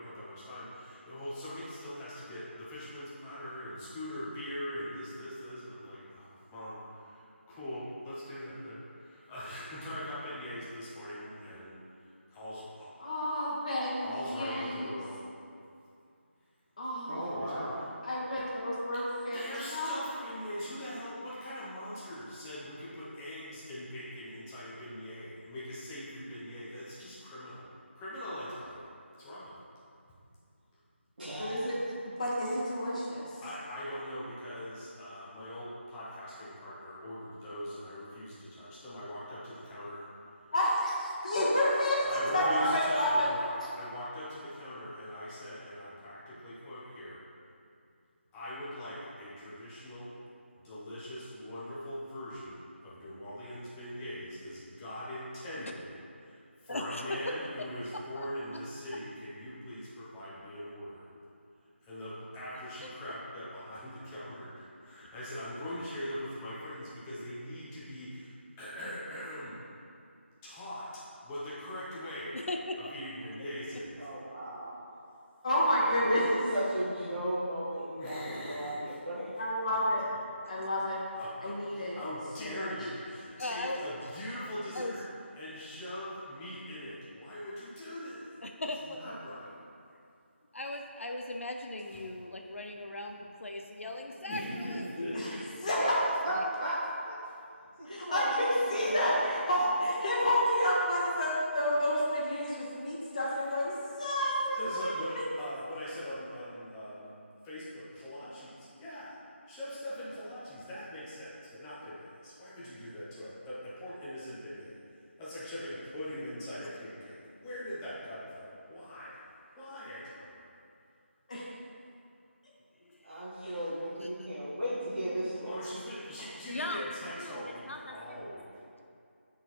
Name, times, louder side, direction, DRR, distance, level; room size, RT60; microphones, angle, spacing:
voice 1, 0.0-11.8 12.3-12.9 14.0-15.2 17.3-17.9 19.3-27.6 28.0-28.9 29.2-29.6 33.4-40.1 42.0-47.2 48.3-50.1 50.6-55.9 56.2-61.1 61.8-69.6 70.4-72.4 72.9-74.1 77.9-79.0 81.1-85.0 85.3-88.2 88.9-89.6 94.2-95.4 97.2-97.3 104.6-107.1 107.4-109.2 109.5-114.8 115.2-119.2 119.6-120.4 125.4-128.5, left 1 dB, 5° left, -9 dB, 0.3 m, -41 dB
voice 2, 13.0-14.9 16.8-17.3 18.0-19.9 31.4-31.8 32.0-33.3 40.5-43.3 75.4-76.2 79.4-80.0 80.5-81.0 81.4-82.0 82.4-82.7 95.1-95.3 95.6-95.8 97.8-105.2 121.3-121.5 123.4-123.5, equal, 35° left, -5 dB, 1.1 m, -30 dB
voice 3, 17.1-17.8 31.2-31.7 42.2-42.8 46.3-46.4 74.0-74.7 76.0-79.3 95.8-95.9 96.2-96.8 97.0-97.2 97.8-99.2 123.0-125.6, right 1 dB, 40° right, -11 dB, 1.2 m, -34 dB
voice 4, 56.7-57.3 57.9-58.3 62.8-62.9 72.3-72.9 80.6-80.7 83.4-83.8 84.7-84.9 88.4-89.0 90.5-94.9 95.2-95.3 96.3-96.4 122.8-123.2 124.0-124.3 126.5-128.3, left 1 dB, 85° left, 2 dB, 0.5 m, -39 dB
8.8 x 3.8 x 2.8 m, 2.5 s
figure-of-eight pair, 165°, 7 cm